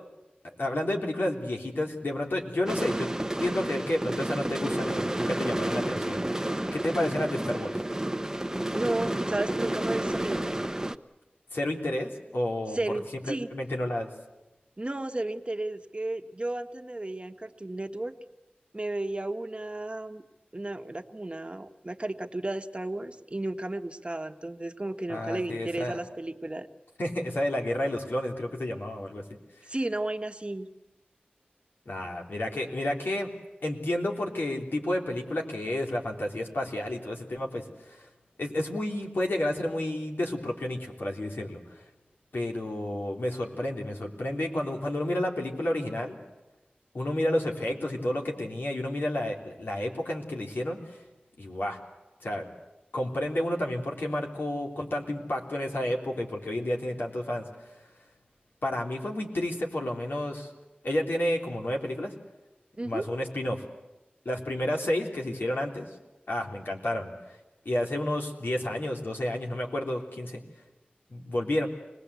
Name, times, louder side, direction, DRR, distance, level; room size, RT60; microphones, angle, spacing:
voice 1, 0.4-3.1 3.4-7.8 11.5-13.0 13.3-14.1 25.1-26.0 27.0-29.2 31.9-33.3 33.6-38.1 38.4-41.8 42.3-46.2 46.9-51.0 51.4-51.8 52.2-52.5 52.9-57.8 58.6-60.5 60.8-62.1 62.8-63.6 64.3-65.9 66.3-67.4 67.7-70.4 71.1-71.7, left 1 dB, 90° left, 1 dB, 3.5 m, -31 dB
sound 1, 2.7-11.0, right 1 dB, 15° right, 0.9 m, -30 dB
voice 2, 8.7-10.5 12.7-13.5 14.8-18.1 18.7-20.2 20.5-26.7 29.7-30.7 62.8-63.0, right 2 dB, 30° right, 6 dB, 1.4 m, -33 dB
26.0 x 19.5 x 8.3 m, 1.0 s
wide cardioid pair, 65°, 3 cm